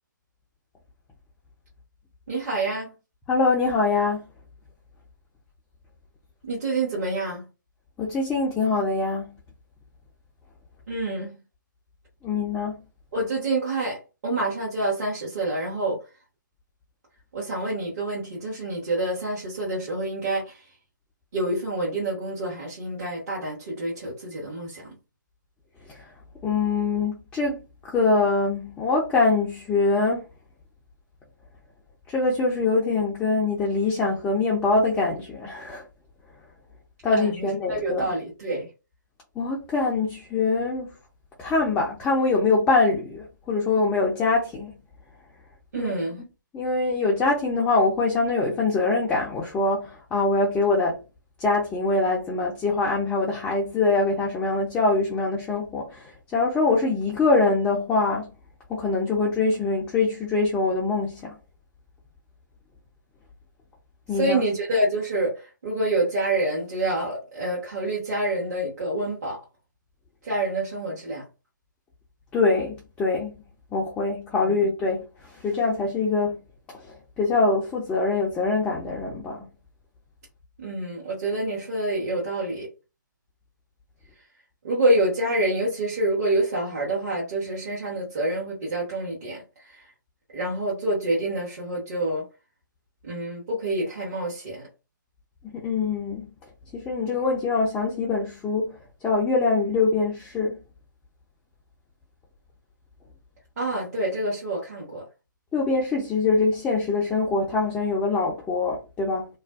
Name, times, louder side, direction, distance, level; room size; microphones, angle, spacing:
voice 1, 2.3-2.9 6.4-7.5 10.9-11.4 13.1-16.0 17.3-20.6 21.3-24.9 37.1-38.7 45.7-46.2 64.1-69.4 70.2-71.2 74.4-74.7 80.6-82.7 84.6-89.8 90.3-92.3 93.0-94.7 103.6-105.0, right 1 dB, 45° right, 1.0 m, -27 dB
voice 2, 3.3-4.2 8.0-9.3 12.2-12.8 26.4-27.6 27.9-30.2 32.1-35.8 37.0-38.1 39.4-40.9 41.4-44.7 45.8-45.9 46.5-51.0 51.4-58.3 58.7-61.3 64.1-64.4 72.3-73.3 73.7-75.0 75.4-76.4 77.2-79.4 95.4-96.3 96.7-98.7 99.0-100.5 105.5-109.3, left 3 dB, 10° left, 0.4 m, -23 dB
2.4 x 2.1 x 2.3 m
figure-of-eight pair, 135°, 11 cm